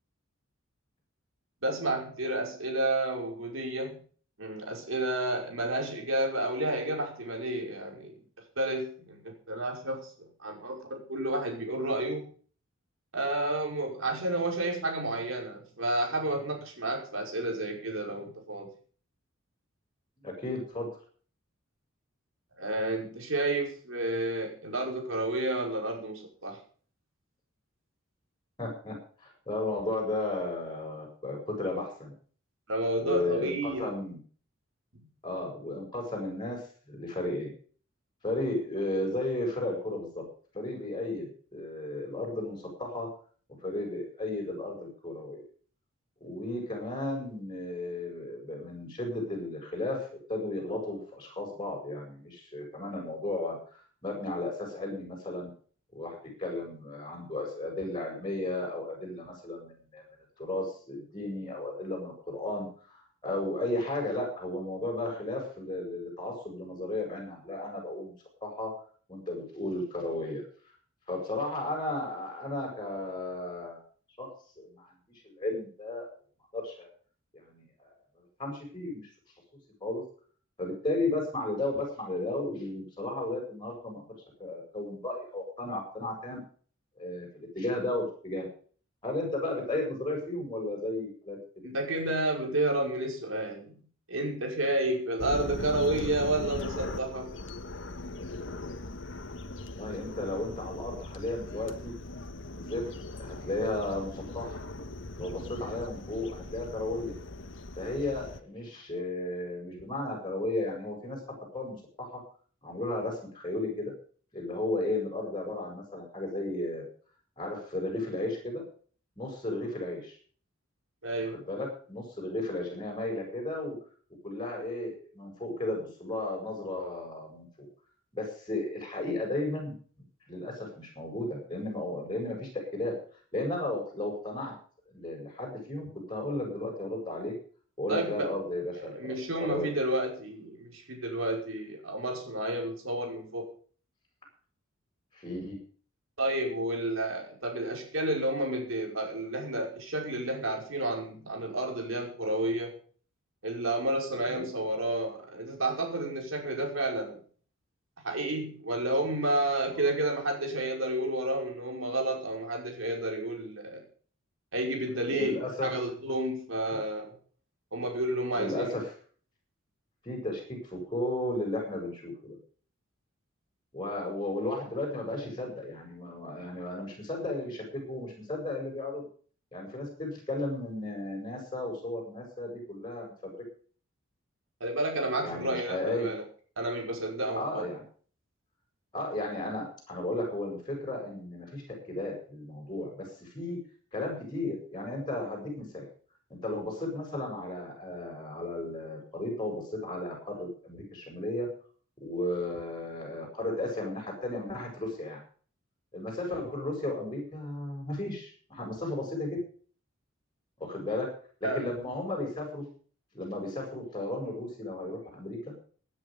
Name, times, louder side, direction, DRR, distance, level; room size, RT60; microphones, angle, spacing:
voice 1, 1.6-4.0 4.4-8.1 8.6-10.1 10.4-12.3 13.1-18.7 22.6-26.6 32.7-33.9 91.6-93.8 94.1-97.3 121.0-121.3 137.9-138.3 138.7-143.5 146.2-152.7 153.4-157.2 158.0-163.8 164.5-167.1 167.7-168.7 184.6-186.2 186.6-187.6 211.4-211.7, right 1 dB, 85° right, 1 dB, 5.3 m, -31 dB
voice 2, 20.2-20.9 28.6-32.1 33.0-34.2 35.2-37.5 38.2-40.3 40.5-43.1 43.6-45.4 46.2-55.5 55.9-60.0 60.4-68.1 68.4-68.7 69.1-70.4 71.1-73.8 74.2-74.3 74.6-74.9 75.2-76.1 76.5-76.9 77.3-77.9 78.4-79.0 79.8-80.0 80.6-84.1 84.4-86.4 87.0-88.5 89.0-91.4 99.8-101.9 102.5-102.9 103.2-104.6 105.2-107.1 107.8-111.2 111.5-112.2 112.6-113.9 114.3-116.8 117.4-118.6 119.2-120.2 121.5-123.8 124.2-127.7 128.1-129.8 130.3-132.9 133.3-134.5 134.9-137.3 137.8-139.7 145.1-145.6 154.3-154.5 159.7-159.9 165.0-165.7 168.3-168.9 170.0-172.4 173.7-179.0 179.5-183.3 185.2-186.1 187.4-187.8 188.9-193.6 193.9-195.9 196.4-201.5 202.0-205.2 205.9-209.4 210.6-211.1 211.5-212.6 213.1-215.4, left 2 dB, 25° left, 0 dB, 7.7 m, -34 dB
sound 1, 95.2-108.4, left 2 dB, 65° left, 1.4 m, -40 dB
18.0 x 10.0 x 5.3 m, 0.43 s
head